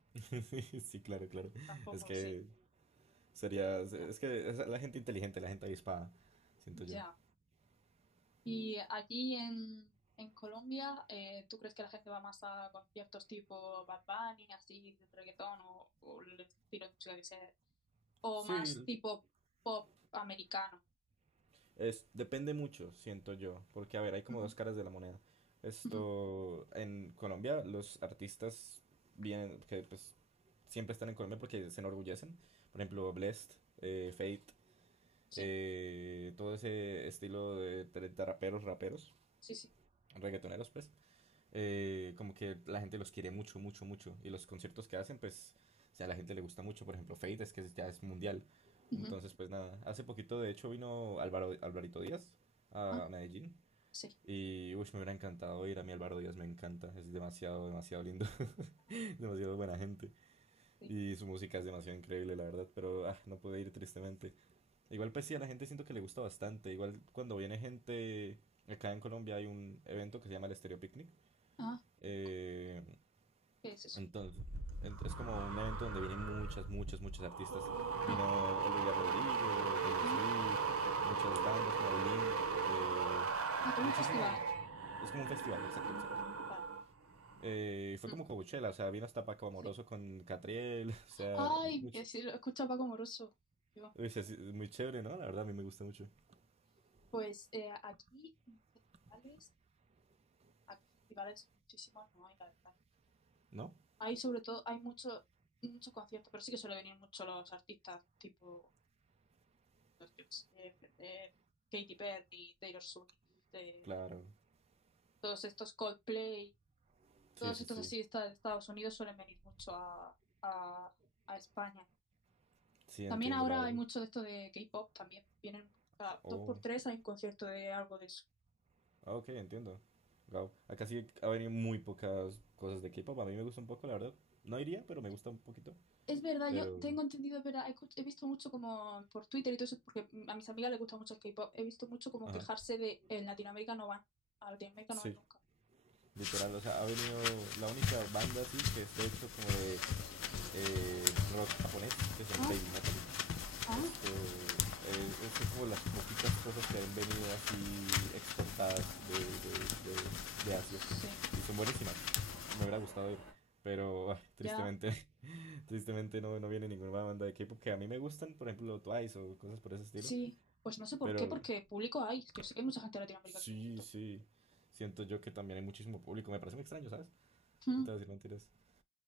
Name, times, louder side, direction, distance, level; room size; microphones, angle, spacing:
voice 1, 0.1-2.5 3.4-6.1 6.7-7.0 18.5-18.9 21.8-25.2 25.6-28.8 29.2-30.1 30.7-32.4 32.7-33.5 33.8-34.4 35.4-39.1 40.1-40.9 41.5-45.5 46.0-48.4 49.0-52.3 52.7-53.5 54.2-60.1 60.9-64.3 64.9-68.4 68.7-71.1 72.0-72.9 73.9-74.4 74.8-80.6 81.0-83.3 83.8-84.4 85.0-86.2 87.4-91.5 91.8-91.9 94.0-96.1 103.5-103.7 113.8-114.3 117.4-117.9 122.9-123.8 126.2-126.6 129.1-129.8 130.3-134.1 134.4-135.7 136.5-136.9 142.3-142.5 144.9-145.2 146.2-149.9 150.5-153.1 153.7-160.1 160.4-160.8 161.3-162.1 162.5-163.2 163.6-170.1 171.0-171.4 173.3-174.2 174.8-177.1 177.9-178.4, right 3 dB, 30° right, 0.3 m, -43 dB
voice 2, 2.0-2.3 6.7-7.1 8.5-16.5 16.8-17.5 18.2-19.2 19.7-19.8 20.1-20.8 24.4-24.5 25.8-26.0 35.3-35.5 39.4-39.7 48.9-49.1 52.9-53.0 53.9-54.1 60.8-60.9 71.6-71.8 73.6-74.0 78.1-78.2 80.0-80.2 83.6-84.4 86.5-86.6 88.1-88.2 91.2-93.3 93.8-93.9 97.1-98.6 99.1-99.4 101.1-101.4 101.7-102.5 104.0-105.2 105.6-107.6 107.8-108.6 110.0-110.7 111.0-111.3 111.7-113.0 113.5-113.8 115.2-116.5 117.4-119.3 119.7-120.1 120.4-120.9 121.3-121.8 123.1-125.7 126.0-126.2 126.5-128.2 136.1-144.0 144.4-145.2 152.4-152.6 153.7-153.9 160.7-161.2 164.4-164.7 170.0-170.3 170.6-173.6 177.6-177.9, equal, 20° left, 0.6 m, -43 dB
sound 1, 74.2-86.8 87.1-87.6, right 5 dB, 80° right, 0.7 m, -38 dB
sound 2, 146.2-162.7, left 8 dB, 60° left, 0.3 m, -40 dB
sound 3, 149.4-163.3, right 1 dB, ahead, 2.8 m, -53 dB
5.1 x 2.1 x 3.0 m
head